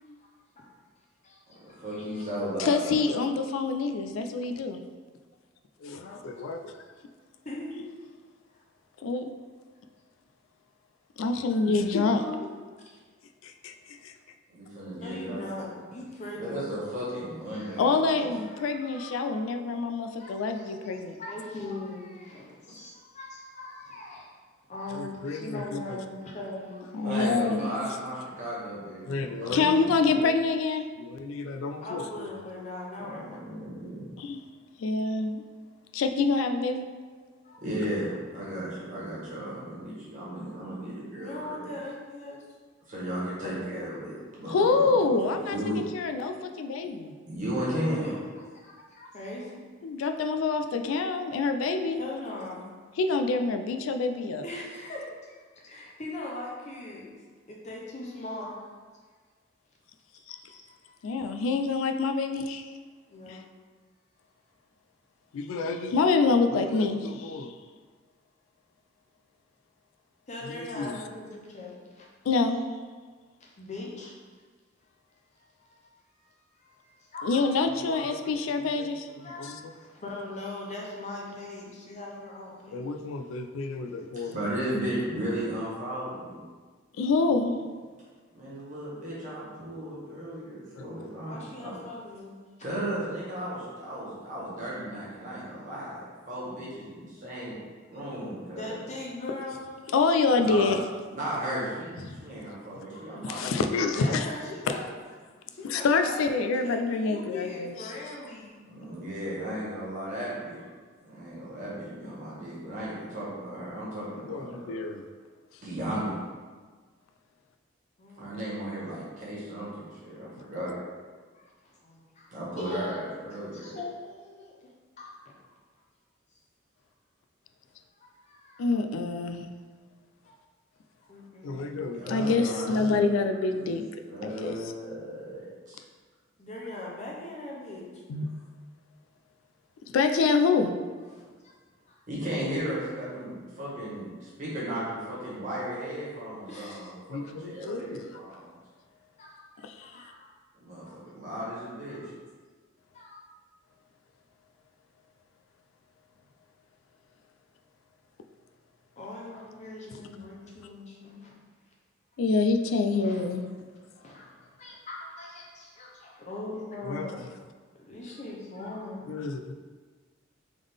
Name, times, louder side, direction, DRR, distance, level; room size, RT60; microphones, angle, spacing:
voice 1, 0.2-0.7 1.2-2.3 6.0-6.5 7.4-7.9 8.5-8.6 12.1-13.0 15.0-16.6 17.5-17.8 18.1-19.5 20.0-20.9 21.2-24.3 24.7-27.0 27.6-28.0 29.3-29.4 31.8-33.4 37.4-37.6 41.2-42.4 43.0-43.1 43.4-43.9 47.9-49.6 52.0-52.7 54.4-55.4 55.6-57.1 57.5-58.7 60.1-61.2 63.1-63.4 70.3-72.1 73.4-74.1 75.3-77.4 77.9-78.1 79.2-82.9 84.2-84.3 91.3-92.3 98.6-99.6 102.9-103.2 104.0-104.8 105.5-108.6 118.0-118.4 121.3-122.3 122.6-123.0 123.5-124.7 125.0-125.5 128.0-128.7 130.2-130.3 131.0-132.3 136.4-138.0 141.1-141.5 141.9-142.5 146.5-147.2 148.1-148.2 149.2-150.3 151.9-152.0 152.9-153.2 159.0-161.3 163.0-163.3 163.9-167.3 167.8-169.0, left 2 dB, 35° left, -2 dB, 0.7 m, -41 dB
voice 2, 1.6-3.2 14.5-15.4 16.3-18.3 27.0-29.9 33.0-34.1 37.6-41.7 42.9-45.0 45.4-45.8 46.8-46.9 47.2-48.1 84.3-86.5 88.3-91.8 92.6-97.6 97.9-98.8 100.4-100.7 101.1-103.7 108.6-110.6 111.0-114.9 115.6-116.2 118.2-120.8 122.3-123.8 131.9-132.9 133.5-133.7 134.1-135.8 138.4-138.5 142.1-148.5 150.6-152.0, right 1 dB, 40° right, -7 dB, 1.4 m, -35 dB
voice 3, 2.6-4.8 5.8-6.8 9.0-9.2 11.2-12.2 13.4-13.7 14.0-14.1 17.8-21.2 24.9-26.0 26.9-27.9 29.1-32.3 34.2-34.4 34.8-35.4 35.9-36.9 44.5-47.2 49.8-52.0 53.0-54.4 60.3-60.4 61.0-62.7 63.3-63.4 65.3-67.5 70.5-71.0 72.3-72.6 77.2-79.6 82.7-84.4 87.0-87.6 90.8-91.0 99.9-100.8 102.1-102.2 103.3-104.2 105.6-107.7 114.3-115.0 128.6-129.5 131.4-133.9 134.2-134.7 138.1-138.3 139.9-140.7 147.1-148.1 149.6-149.9 162.2-163.5 166.8-167.1 169.1-169.5, left 4 dB, 90° left, 7 dB, 0.3 m, -27 dB
3.7 x 3.5 x 3.4 m, 1.5 s
head